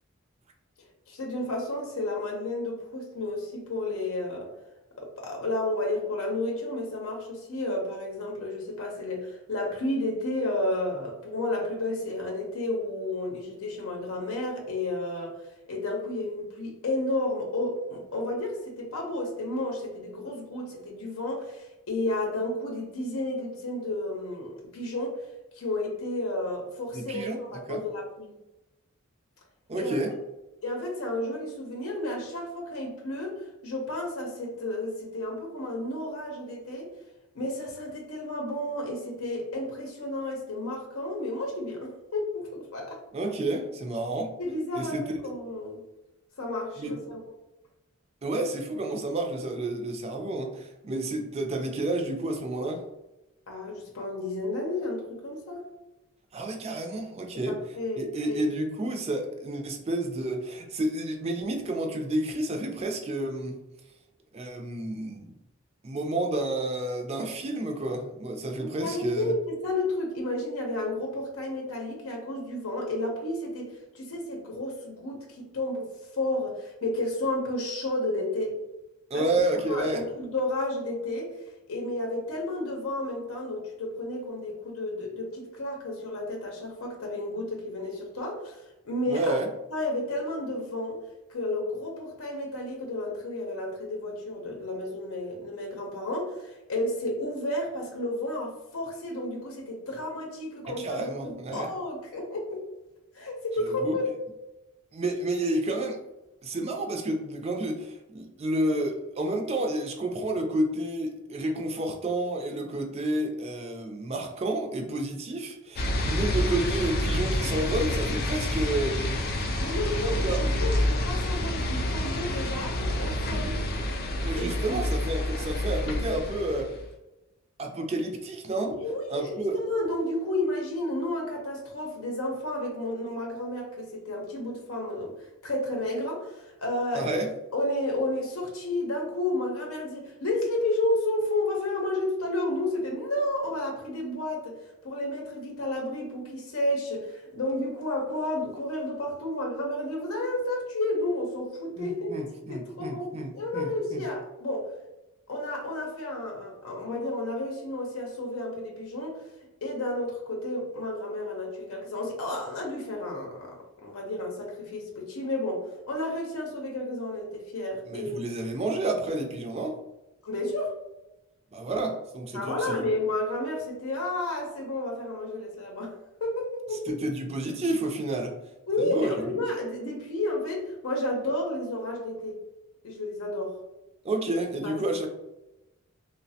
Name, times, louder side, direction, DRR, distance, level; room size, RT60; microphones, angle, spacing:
voice 1, 1.1-4.5 5.0-15.4 15.7-25.3 25.5-28.3 29.7-29.9 30.6-36.9 37.3-43.0 44.4-45.8 46.4-47.2 53.5-55.7 57.4-58.5 68.6-78.5 79.1-79.3 79.7-81.4 81.7-89.4 89.7-91.0 91.3-102.6 103.1-104.1 119.6-123.6 124.4-124.8 128.6-135.1 135.4-137.1 137.5-152.1 152.4-154.7 155.3-159.2 159.6-168.1 170.2-170.8 172.3-175.9 176.2-176.9 178.7-182.4 182.8-183.6 184.6-184.7, left 1 dB, 90° left, 0 dB, 0.7 m, -31 dB
voice 2, 26.9-27.8 29.7-30.1 43.1-44.3 44.7-45.4 46.8-47.0 48.2-52.8 56.3-57.6 58.0-63.6 64.3-65.4 65.8-69.3 79.1-80.0 89.1-89.5 100.6-101.7 103.7-104.0 104.9-106.0 106.4-119.2 120.0-120.4 124.2-126.7 127.6-128.7 129.1-129.6 136.9-137.3 151.8-154.0 167.9-169.8 171.5-172.8 176.9-178.3 178.8-179.4 184.0-185.1, right 1 dB, 30° right, 3 dB, 0.4 m, -30 dB
sound 1, 115.8-126.9, left 1 dB, 45° left, 0.4 m, -28 dB
3.0 x 2.1 x 2.7 m, 0.96 s
head